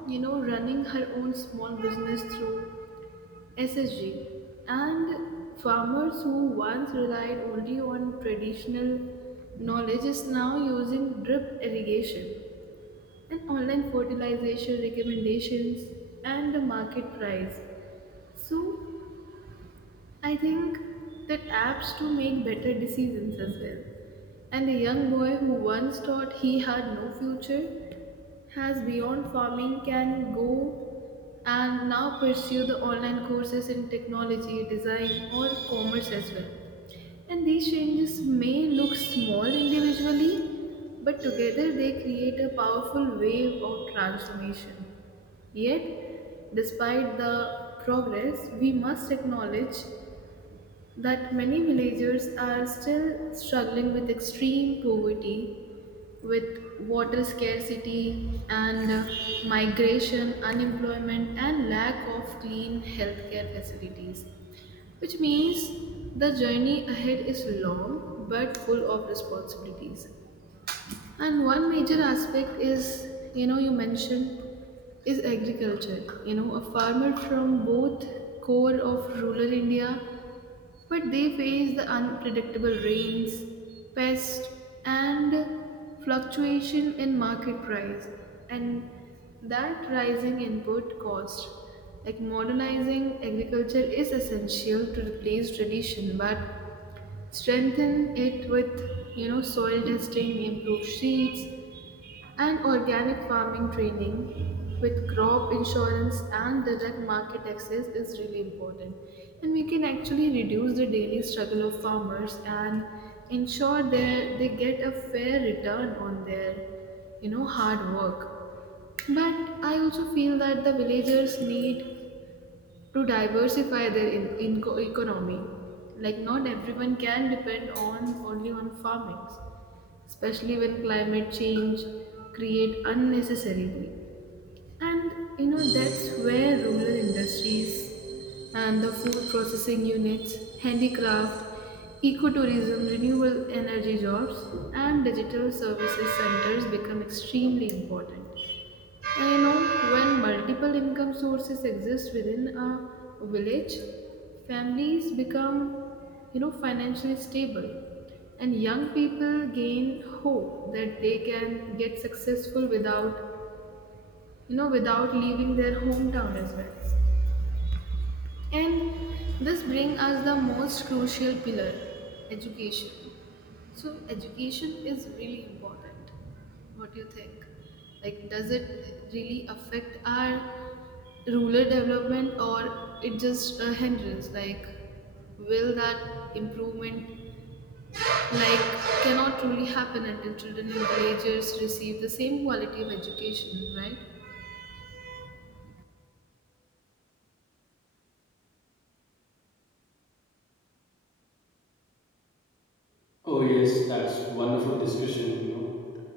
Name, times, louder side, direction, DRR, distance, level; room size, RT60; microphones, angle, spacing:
voice 1, 0.0-2.9 3.3-4.3 4.7-5.2 5.6-9.1 9.5-12.4 13.3-15.8 16.2-17.6 18.4-18.8 19.3-19.6 20.2-20.8 21.3-23.8 24.5-27.7 28.5-30.8 31.4-36.6 36.9-40.6 41.0-44.9 45.5-45.9 46.5-49.9 51.0-55.5 56.2-64.2 64.5-70.1 70.6-74.3 75.1-80.0 80.9-83.4 83.7-84.4 84.8-85.6 86.0-88.1 88.5-88.9 89.4-91.5 92.0-96.5 96.9-97.0 97.3-108.9 109.4-112.9 113.3-116.6 117.2-118.3 119.0-121.9 122.9-125.5 125.9-129.3 130.2-131.9 132.2-133.9 134.8-137.8 138.5-148.7 149.0-152.8 153.2-153.8 154.5-155.7 156.3-157.8 158.4-163.2 164.5-176.4 176.6-177.3 177.6-180.5 181.3-184.7 185.4-187.5 187.9-195.4, right 4 dB, 50° right, 9 dB, 0.5 m, -28 dB
sound 1, 135.6-143.2 143.6-143.7 144.0-144.5, right 5 dB, 70° right, 1.3 m, -36 dB
voice 2, 203.2-206.0, left 1 dB, 25° left, -5 dB, 2.8 m, -27 dB
10.5 x 8.4 x 7.6 m, 2.6 s
head